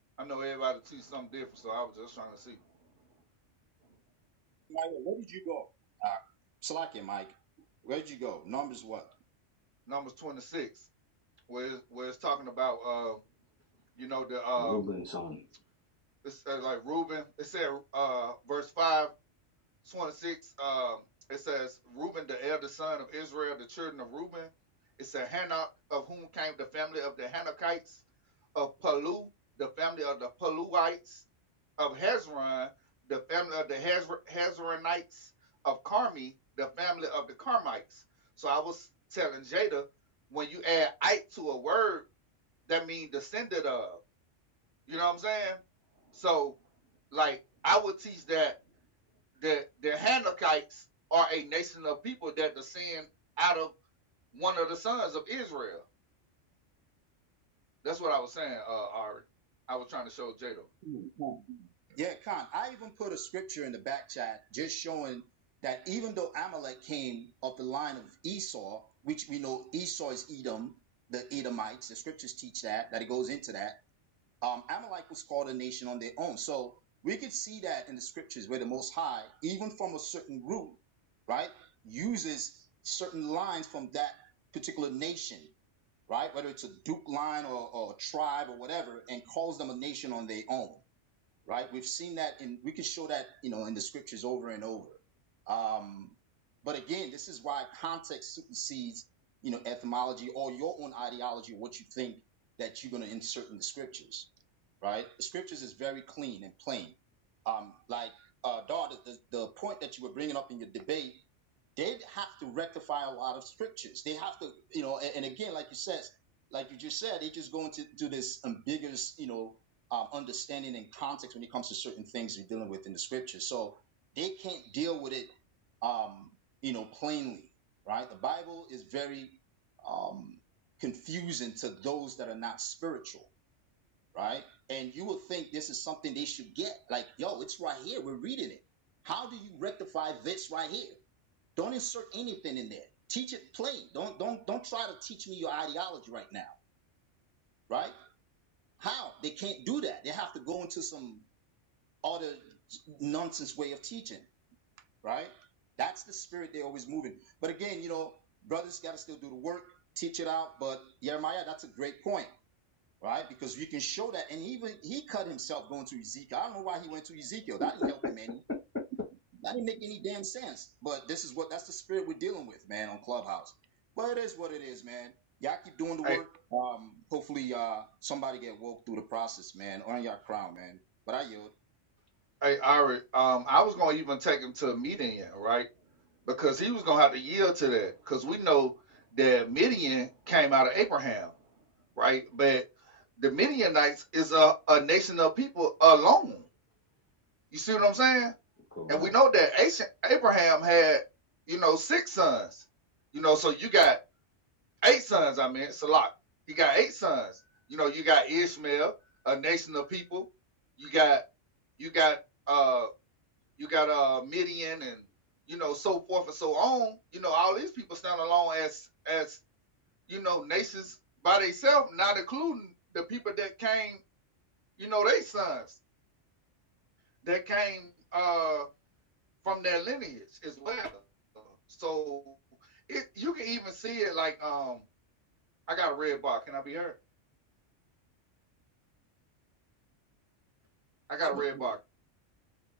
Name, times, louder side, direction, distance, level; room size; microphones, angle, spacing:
voice 1, 0.2-2.6 9.9-10.7 11.5-13.2 14.0-14.8 16.2-19.1 19.9-21.0 21.3-24.5 25.0-27.8 28.5-29.3 29.6-31.2 31.8-32.7 33.1-35.0 35.6-36.3 36.6-37.8 38.4-38.9 39.1-39.8 40.3-42.0 42.7-44.0 44.9-45.6 46.2-46.5 47.1-47.4 47.6-48.5 49.4-50.8 51.1-53.1 53.4-53.7 54.3-55.8 57.8-59.2 59.7-60.6 176.0-176.2 182.4-185.7 186.3-188.7 189.1-191.3 192.0-192.6 193.2-196.4 197.5-198.3 198.9-201.0 201.5-202.6 203.1-204.0 204.8-206.1 206.5-207.4 207.7-208.9 209.2-210.2 210.8-211.2 211.8-212.2 212.5-212.9 213.6-215.0 215.5-219.4 220.1-221.0 221.2-224.0 224.8-225.7 227.2-228.7 229.4-230.9 231.8-232.3 232.9-234.8 235.7-236.9 241.1-241.8, right 3 dB, 50° right, 0.8 m, -29 dB
voice 2, 4.7-5.7 6.0-6.2 6.6-7.4 7.8-9.1 60.8-65.2 65.6-70.7 71.1-73.8 74.4-76.7 77.0-80.8 81.3-85.5 86.1-90.8 91.5-95.0 95.5-96.1 96.6-99.0 99.4-102.2 102.6-104.3 104.8-106.9 107.5-111.2 111.8-116.1 116.5-119.6 119.9-123.8 124.2-125.4 125.8-126.3 126.6-127.5 127.9-129.4 129.8-130.4 130.8-133.3 134.1-138.6 139.0-141.0 141.6-146.5 147.7-148.1 148.8-151.2 152.0-154.3 155.0-155.5 155.8-162.4 163.0-168.4 169.4-173.5 174.0-175.1 175.4-180.8 181.1-181.5 241.2-241.8, right 9 dB, 75° right, 0.9 m, -37 dB
voice 3, 14.6-15.4 167.8-167.9 168.5-168.8 198.7-199.1 241.3-241.4, left 2 dB, 15° left, 0.5 m, -36 dB
3.1 x 2.1 x 3.5 m
omnidirectional pair, 1.2 m